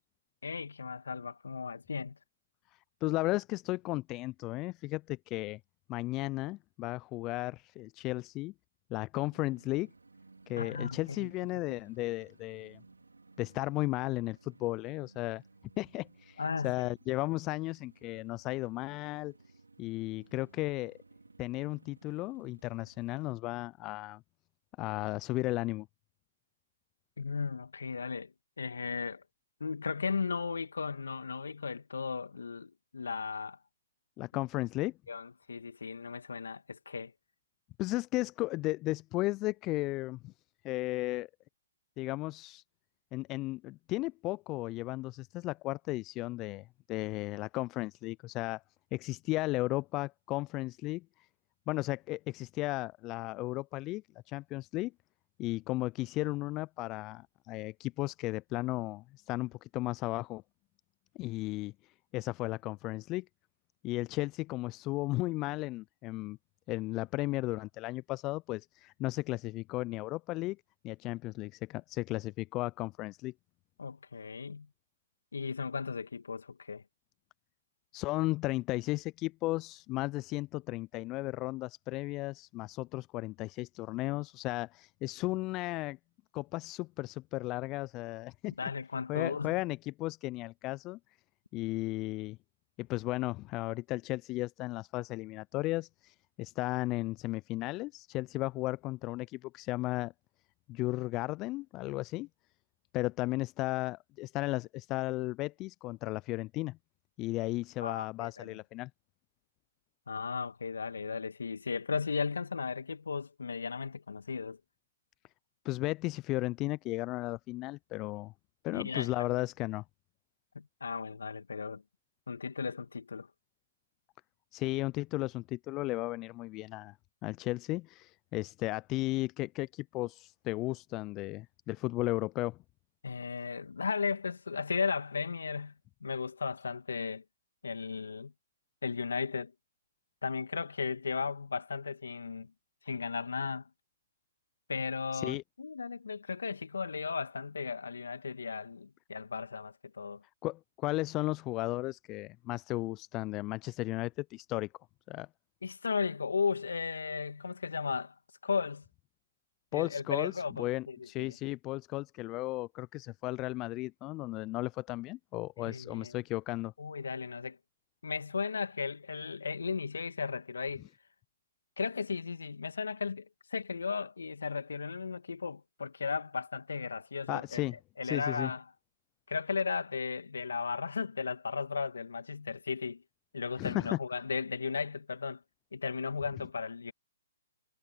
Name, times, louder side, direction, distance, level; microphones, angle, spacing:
voice 1, 0.4-2.2 10.6-11.3 11.7-11.8 16.4-16.9 27.2-29.2 29.6-33.6 35.1-37.1 73.8-74.7 75.3-76.8 88.6-89.6 107.8-108.6 110.1-114.6 118.7-119.3 120.5-121.8 122.3-123.3 133.0-135.7 136.0-137.2 137.6-138.3 138.8-139.5 140.2-142.5 142.8-143.7 144.7-150.2 155.6-158.1 158.4-158.9 159.7-161.4 165.6-166.2 166.8-167.6 168.0-170.9 171.8-177.6 178.0-178.6 179.3-183.0 183.3-185.4 185.7-186.9, left 5 dB, 75° left, 2.4 m, -35 dB
voice 2, 3.0-5.6 5.9-8.5 8.9-9.9 10.5-12.8 13.4-15.4 15.8-19.3 19.8-21.0 21.4-24.2 24.8-25.9 34.2-34.9 37.8-40.3 40.6-41.3 42.0-42.6 43.1-48.6 48.9-51.1 51.7-54.9 55.4-60.4 61.2-63.3 63.8-66.4 66.7-70.6 70.8-73.3 77.9-86.0 86.3-88.5 89.1-91.0 91.5-92.4 92.8-100.1 100.7-102.3 102.9-106.8 107.2-108.9 115.6-118.3 118.6-119.8 124.5-126.9 127.2-132.6 145.1-145.4 150.4-154.7 155.1-155.3 159.7-166.7 177.3-177.7 178.0-178.5 183.6-184.0, left 20 dB, 30° left, 0.4 m, -35 dB
sound 1, 9.3-23.4, right 3 dB, 85° right, 3.5 m, -59 dB
figure-of-eight pair, 125°, 0 cm